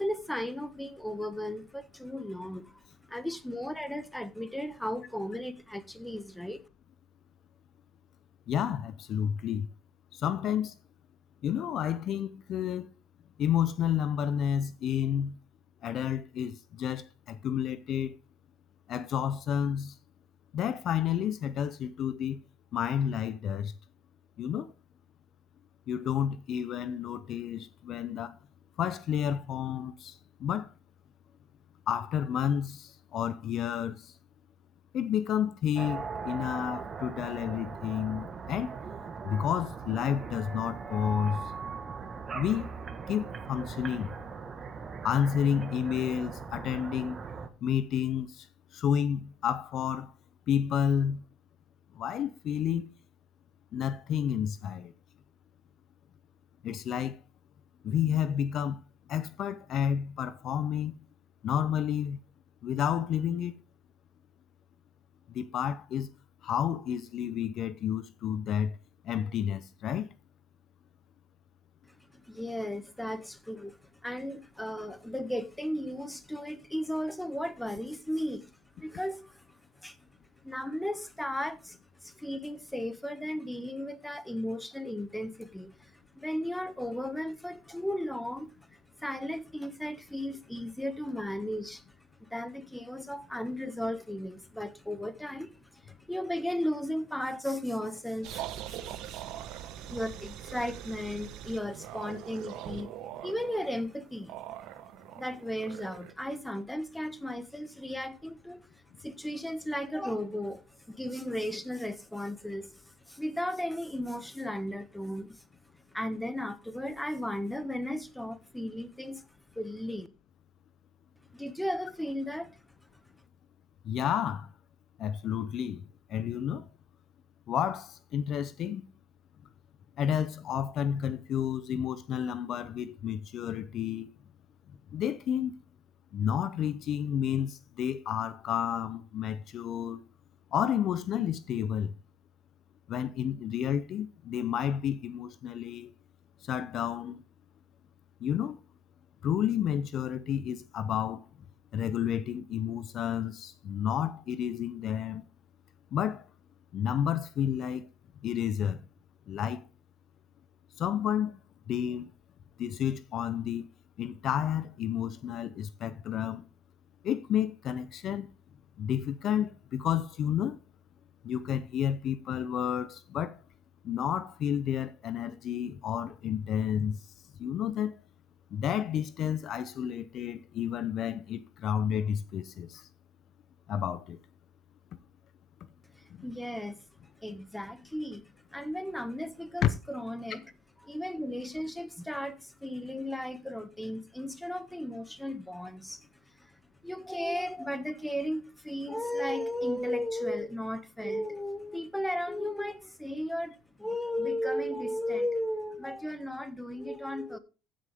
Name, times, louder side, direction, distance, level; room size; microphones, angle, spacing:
voice 1, 0.0-2.8 3.1-6.6 72.1-73.8 74.0-78.5 78.8-79.4 79.8-80.0 80.4-85.9 86.2-91.8 92.2-99.2 99.9-102.9 103.2-104.3 105.2-108.6 109.0-115.4 115.9-119.2 119.5-120.1 121.3-122.6 186.2-186.8 187.2-188.2 188.5-190.5 190.8-196.1 196.4-196.5 196.8-207.4, left 1 dB, 5° left, 1.1 m, -35 dB
voice 2, 8.5-9.7 10.1-10.7 11.4-12.9 13.4-15.4 15.8-18.1 18.9-19.9 20.5-22.4 22.7-23.7 24.4-24.7 25.9-28.4 28.8-30.7 31.9-34.1 34.9-38.7 39.2-41.5 42.3-42.7 43.1-44.1 45.0-47.2 47.6-48.5 48.7-50.1 50.5-51.2 52.0-52.9 53.7-54.9 56.6-57.2 57.8-58.8 59.1-60.9 61.4-62.2 62.6-63.5 65.3-66.1 66.4-68.8 69.0-70.1 123.8-124.5 125.0-125.8 126.1-126.7 127.5-128.8 130.0-134.1 134.9-135.5 136.1-140.0 140.5-141.9 142.9-145.9 146.4-147.2 148.2-148.6 149.2-151.2 151.7-155.2 155.9-156.3 156.7-157.9 158.2-158.8 159.3-159.6 160.8-161.4 161.7-162.1 162.6-163.7 164.0-166.4 167.0-168.3 168.8-170.6 171.2-173.4 173.8-177.0 177.4-177.9 178.5-182.8 183.7-184.2 189.6-189.7, left 9 dB, 55° left, 0.6 m, -30 dB
sound 1, 35.8-47.5, right 5 dB, 35° right, 1.3 m, -40 dB
sound 2, 98.2-106.1, right 11 dB, 65° right, 1.0 m, -42 dB
15.0 x 6.4 x 3.5 m
supercardioid pair, 95°, 0 cm